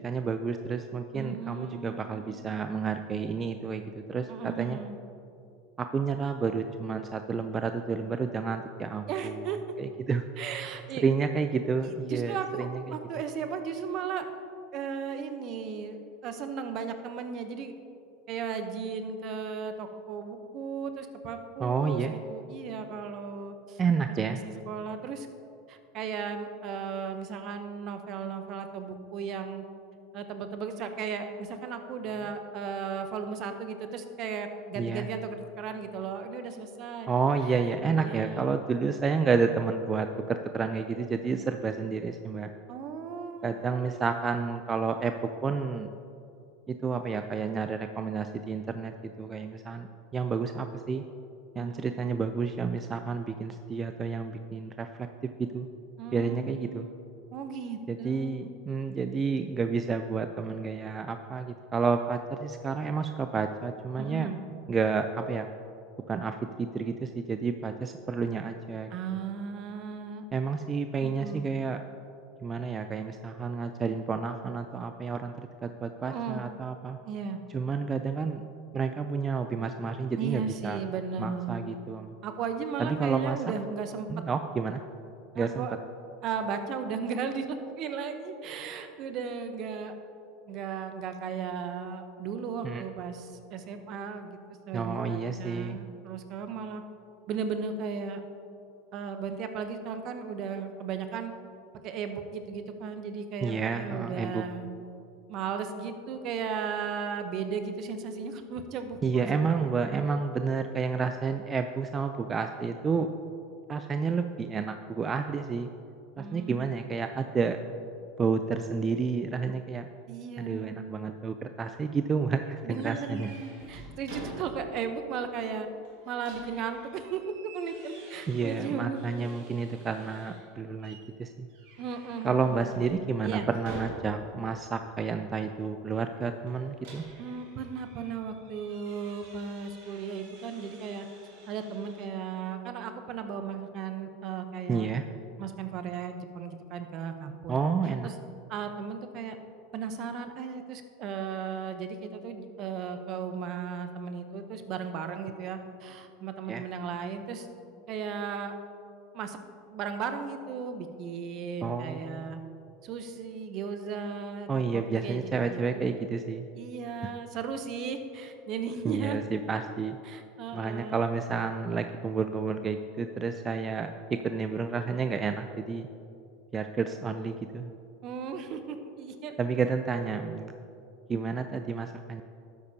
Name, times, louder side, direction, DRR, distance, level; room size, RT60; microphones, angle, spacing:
voice 1, 0.0-4.8 5.8-9.4 9.8-10.2 11.0-13.0 21.6-22.1 23.8-24.4 34.8-35.1 37.1-42.5 43.4-45.1 45.4-45.9 46.7-49.9 50.1-51.0 51.6-55.1 55.4-55.7 56.1-56.9 57.9-64.3 64.7-65.5 66.1-68.9 70.3-71.8 72.4-77.0 77.5-78.4 78.7-80.8 81.2-82.1 82.8-83.4 84.1-84.8 85.4-85.7 92.6-92.8 94.7-95.8 103.4-104.4 109.0-113.1 113.7-115.7 116.2-117.6 118.2-119.9 120.4-123.3 128.3-131.5 132.2-137.0 144.7-145.0 147.5-148.1 156.5-156.6 161.6-162.4 164.5-166.5 168.8-170.0 170.5-175.9 176.5-177.7 179.4-180.5 181.1-182.2, right 5 dB, 25° right, 7 dB, 0.4 m, -30 dB
voice 2, 1.1-2.4 4.3-5.0 9.1-9.6 10.4-11.0 11.8-14.3 14.7-16.0 16.2-17.7 18.3-23.8 24.1-25.3 25.7-29.6 30.1-37.1 38.0-38.5 42.7-44.1 51.5-52.4 56.0-56.9 57.3-58.5 64.0-64.4 68.9-70.3 71.0-71.5 76.0-76.4 77.0-77.4 80.2-81.6 82.2-84.1 85.3-85.7 86.2-89.9 90.5-94.4 94.7-96.8 97.3-98.2 98.9-101.3 101.8-104.7 105.3-110.2 116.2-116.7 120.1-121.0 122.6-125.7 126.1-129.3 131.8-132.7 133.2-133.5 137.2-141.1 141.5-144.9 145.4-147.6 148.0-148.1 148.5-149.4 149.7-157.5 157.9-158.5 159.1-159.4 159.7-162.4 162.8-165.9 166.6-169.2 170.1-171.1 178.0-179.4, right 6 dB, 50° right, 8 dB, 0.8 m, -36 dB
sound 1, 122.7-124.9 125.2-125.3 125.8-130.5 130.8-131.1 131.5-134.4 136.5-142.1, right 2 dB, 70° right, 2.1 m, -48 dB
12.0 x 8.6 x 2.8 m, 2.6 s
hypercardioid pair, 100°, 0 cm